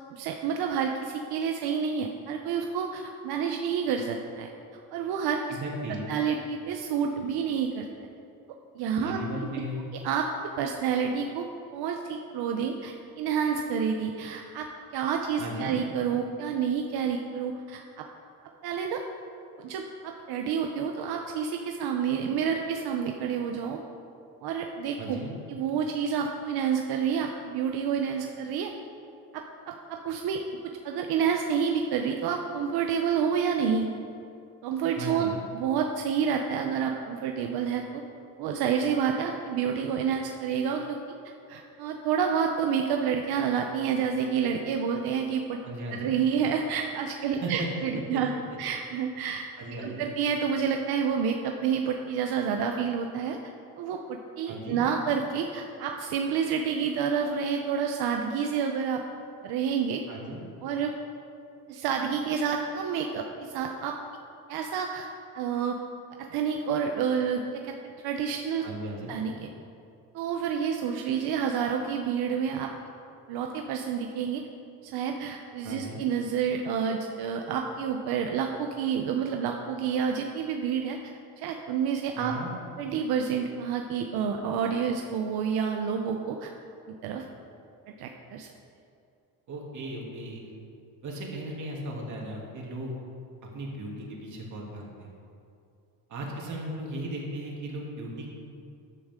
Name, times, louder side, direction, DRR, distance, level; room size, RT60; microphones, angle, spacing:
voice 1, 0.1-4.5 4.9-5.6 6.1-7.9 8.7-9.2 10.0-10.3 10.6-11.5 11.7-18.1 18.6-19.0 19.6-23.8 24.4-25.2 25.5-28.7 29.3-30.4 30.8-33.9 34.6-38.0 38.4-41.0 41.5-45.6 45.9-48.3 48.6-49.5 49.8-53.4 53.8-59.0 59.4-60.0 60.6-60.9 61.7-64.0 64.5-65.1 65.3-65.8 66.2-68.6 69.1-69.5 70.1-72.7 73.3-74.4 74.8-82.3 82.8-86.5 86.9-87.2 88.0-88.5, right 7 dB, 85° right, 3 dB, 0.8 m, -29 dB
voice 2, 5.5-6.0 9.0-9.8 15.4-15.8 25.0-25.4 35.0-35.4 45.6-46.1 47.4-47.7 48.1-48.2 49.6-50.0 54.5-54.9 60.1-60.4 68.6-69.1 75.6-76.1 82.2-82.5 89.5-90.5 91.0-92.9 93.5-95.1 96.1-98.3, right 1 dB, 50° right, -2 dB, 2.8 m, -36 dB
13.5 x 11.0 x 3.8 m, 2.5 s
cardioid pair, 135°, 37 cm